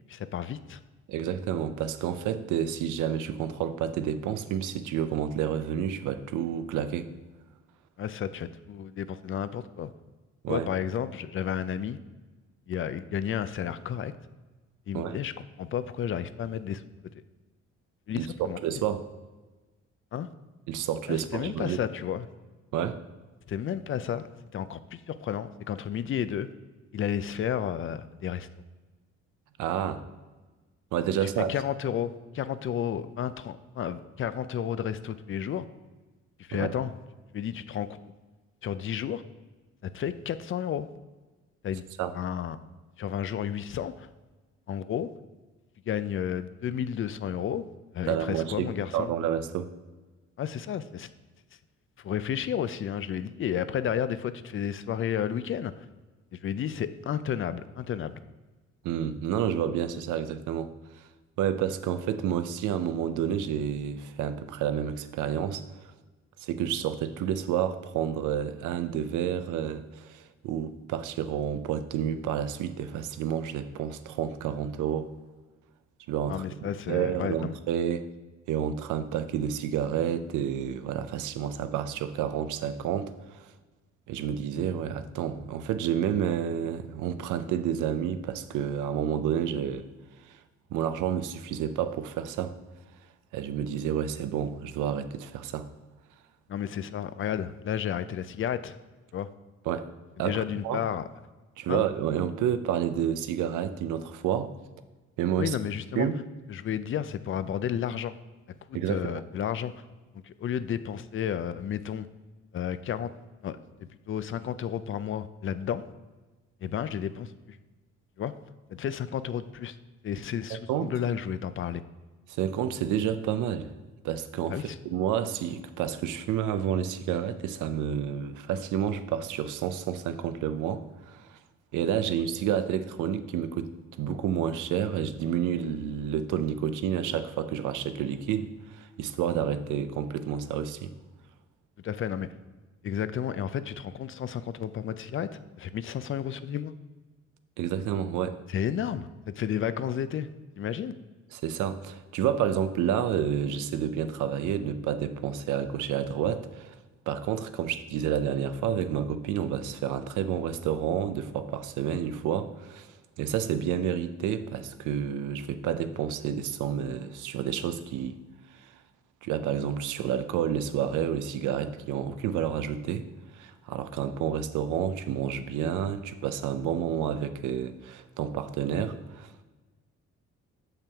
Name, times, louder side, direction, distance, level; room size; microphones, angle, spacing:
voice 1, 0.1-0.8 8.0-9.9 10.5-12.0 12.7-14.1 14.9-15.3 15.6-16.8 18.1-18.6 20.1-20.3 21.1-22.3 23.5-24.2 24.5-26.5 26.9-28.5 31.2-35.7 36.4-37.0 37.3-38.0 38.6-39.2 39.9-40.9 41.6-41.8 42.1-42.6 43.0-44.1 44.7-45.1 45.9-47.6 47.9-49.1 50.4-51.1 52.0-55.8 56.3-58.2 76.3-77.6 96.5-98.8 99.1-99.3 100.2-101.0 101.7-101.8 105.4-106.1 106.5-108.2 108.5-109.7 110.1-112.1 112.5-113.1 113.4-115.8 116.6-117.6 118.2-118.3 118.7-119.8 120.0-121.8 124.5-124.8 141.8-142.3 142.8-145.3 145.6-146.7 148.5-150.3 150.6-150.9, left 9 dB, 45° left, 0.4 m, -32 dB
voice 2, 1.1-7.1 10.4-10.7 14.9-15.2 18.1-18.2 18.6-19.1 20.7-21.8 22.7-23.0 29.6-30.0 30.9-31.5 36.5-36.7 42.0-42.1 48.1-49.7 58.8-60.7 61.4-65.7 66.4-75.1 76.1-78.1 78.5-83.4 84.1-89.8 90.3-90.4 90.7-92.6 93.3-95.7 99.7-99.9 100.2-100.8 101.6-104.5 105.2-105.6 106.0-106.1 108.7-109.2 120.5-120.9 122.3-123.7 124.0-131.4 131.7-133.7 134.0-140.9 147.6-148.4 151.3-156.7 157.1-168.2 168.6-168.7 169.2-173.1 173.3-179.3, right 9 dB, 80° right, 0.5 m, -30 dB
6.9 x 5.7 x 3.5 m
cardioid pair, 90°, 30 cm